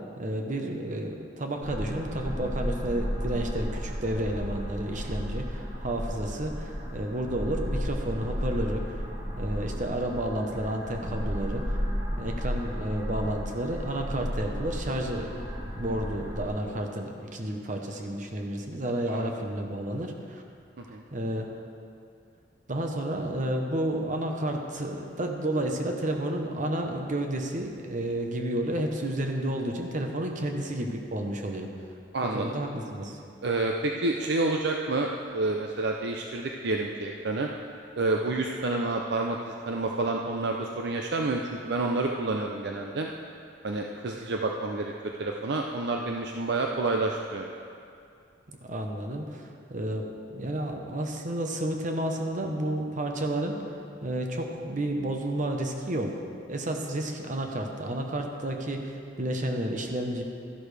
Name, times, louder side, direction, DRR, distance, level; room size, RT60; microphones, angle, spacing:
voice 1, 0.2-9.0 9.4-11.6 12.2-20.4 21.1-21.5 22.7-31.7 32.2-33.2 48.5-53.6 54.0-60.2, right 1 dB, 45° right, 3 dB, 1.0 m, -31 dB
sound 1, 1.6-16.5, equal, 25° right, 1.2 m, -33 dB
voice 2, 32.1-32.5 33.4-37.5 38.0-43.1 43.6-44.9 45.2-47.4, right 2 dB, 60° right, 1 dB, 0.5 m, -29 dB
13.0 x 11.0 x 3.4 m, 2.4 s
head